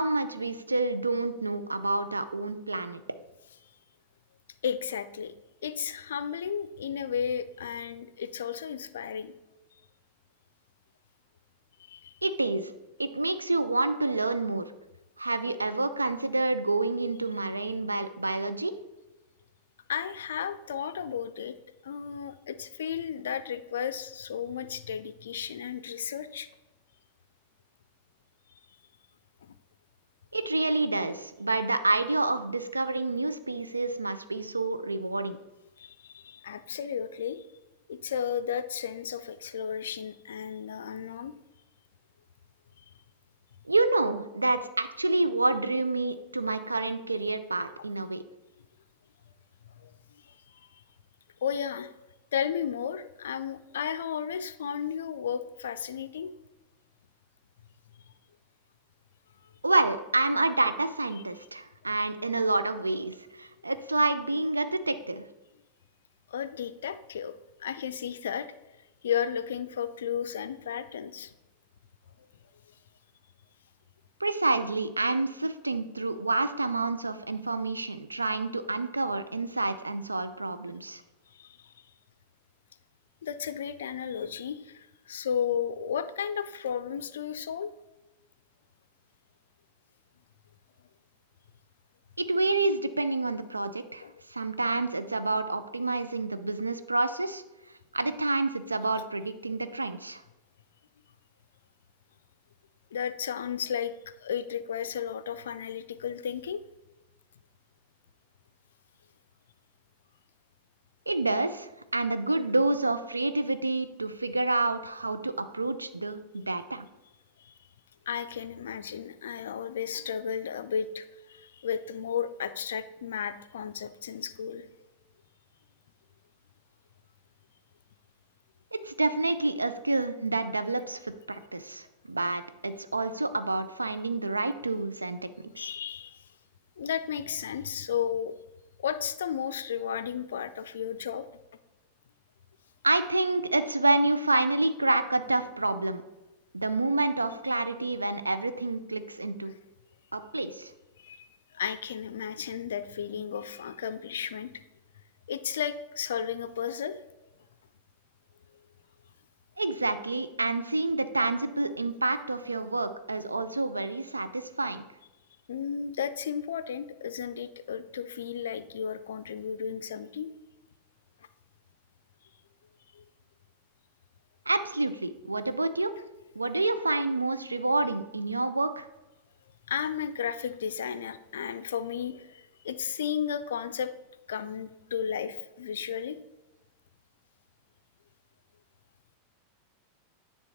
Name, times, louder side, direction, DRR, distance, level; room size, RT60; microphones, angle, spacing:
voice 1, 0.0-3.0 12.2-12.7 13.0-14.7 15.2-18.7 30.3-35.4 43.7-48.2 59.6-65.2 74.2-81.0 92.2-94.0 94.3-97.4 97.9-100.2 111.1-116.9 128.7-135.2 135.5-135.7 142.8-146.0 146.5-149.5 150.1-150.7 159.6-164.8 174.5-175.9 176.4-178.9, right 2 dB, 80° right, 11 dB, 0.4 m, -28 dB
voice 2, 4.6-5.3 5.6-9.3 11.9-12.1 19.9-21.6 21.8-26.5 29.4-29.5 35.8-37.5 37.9-41.3 49.7-49.9 50.2-50.3 51.4-51.9 52.3-56.3 66.3-67.3 67.6-68.5 69.0-71.3 81.3-81.7 83.2-87.7 94.0-94.1 99.0-99.1 102.9-106.6 117.4-117.5 118.1-124.7 135.6-136.2 136.8-138.4 138.8-141.3 151.0-154.5 155.3-157.0 165.5-170.3 172.9-173.0 179.7-183.9 184.3-186.2, left 8 dB, 65° left, 12 dB, 0.4 m, -33 dB
9.5 x 3.5 x 4.2 m, 1.0 s
figure-of-eight pair, 90°, 0 cm